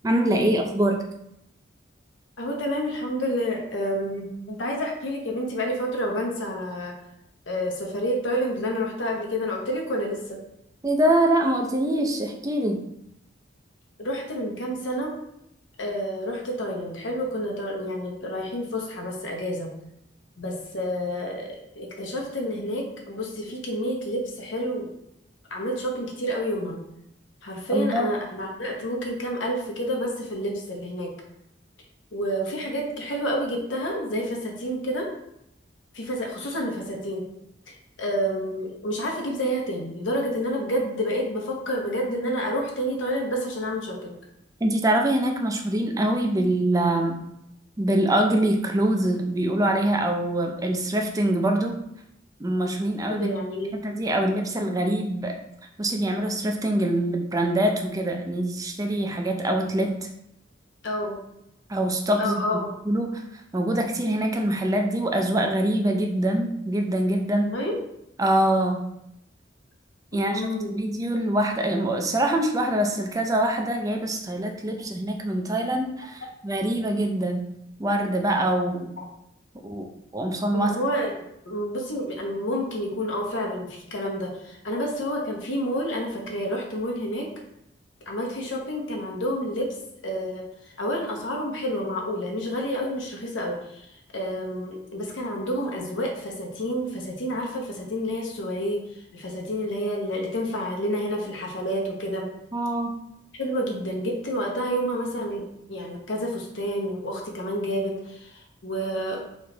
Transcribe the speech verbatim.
عاملة ايه اخبارك؟ اهو تمام الحمد لله. أم، كنت عايزه احكي لك يا بنتي، بقالي فتره وبنسى على أه، سفريه تايلاند اللي انا روحتها قبل كده. انا قلت لك ولا لسه؟ ايه ده؟ لا ما قلتليش، احكيلي. رحت من كام سنه. أه، رحت تايلاند. حلو، كنا طا- يعني رايحين فسحه بس اجازه. بس أه، اكتشفت ان هناك بص في كميه لبس حلو. عملت شوبينج كتير قوي يومها. حرفيا الله. انا بعتقت ممكن كام الف كده بس في اللبس اللي هناك. وفي حاجات حلوه قوي جبتها زي فساتين كده. في فساتين، خصوصا الفساتين. أم، مش عارفه اجيب زيها تاني، لدرجه ان انا بجد بقيت بفكر بجد ان انا اروح تاني تايلاند بس عشان اعمل شوبينج. انتي تعرفي هناك مشهورين قوي بال بالاجلي كلوز بيقولوا عليها، او الثريفتنج برضو. مشهورين قوي ده يعني إيه؟ بالحته دي، او اللبس الغريب. بصي، بيعملوا ثريفتنج بالبراندات وكده، ان انتي تشتري حاجات اوتلت اه او ستوكس اه اه بيقولوا. موجوده كتير هناك المحلات دي، واذواق غريبه جدا جدا جدا. طيب. اه. يعني شفت مم. فيديو لواحدة، الصراحة مش واحدة بس، كذا واحدة جايبة ستايلات لبس هناك من تايلاند غريبة جدا. ورد بقى و... و... وقمصان ما واسعة. هو بصي أنا ممكن يكون اه فعلا في الكلام ده. انا بس هو كان في مول انا فاكراه، رحت مول هناك عملت فيه شوبينج. كان عندهم اللبس آه، اولا اسعارهم حلوه معقوله، مش غاليه قوي مش رخيصه قوي. أم، بس كان عندهم أذواق فساتين فساتين، عارفة الفساتين اللي هي السواريه، الفساتين اللي هي اللي تنفع لنا هنا في الحفلات وكده. اه. حلوة جدا. جبت وقتها يومها مثلا يعني كذا فستان، وأختي كمان جابت.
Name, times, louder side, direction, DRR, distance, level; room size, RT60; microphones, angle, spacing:
voice 1, 0.0-1.0 10.8-12.8 27.7-28.1 44.6-47.2 47.8-51.8 52.4-53.3 53.7-55.3 55.8-59.9 61.7-62.4 62.8-63.2 63.5-67.5 68.2-68.9 70.1-77.4 77.8-78.9 79.6-79.9 80.1-80.7 102.5-103.0, right 1 dB, 20° right, 2 dB, 0.4 m, -24 dB
voice 2, 2.4-6.9 7.5-10.4 14.0-15.1 15.8-19.7 20.4-24.9 25.5-26.8 27.4-31.1 32.1-35.1 35.9-37.3 37.7-44.2 53.1-53.8 60.8-61.2 62.2-62.7 67.5-67.8 70.1-70.7 80.5-81.1 81.5-87.3 88.1-89.7 90.0-102.3 103.3-109.2, equal, 85° left, 0 dB, 0.9 m, -29 dB
3.2 x 3.2 x 3.8 m, 0.79 s
head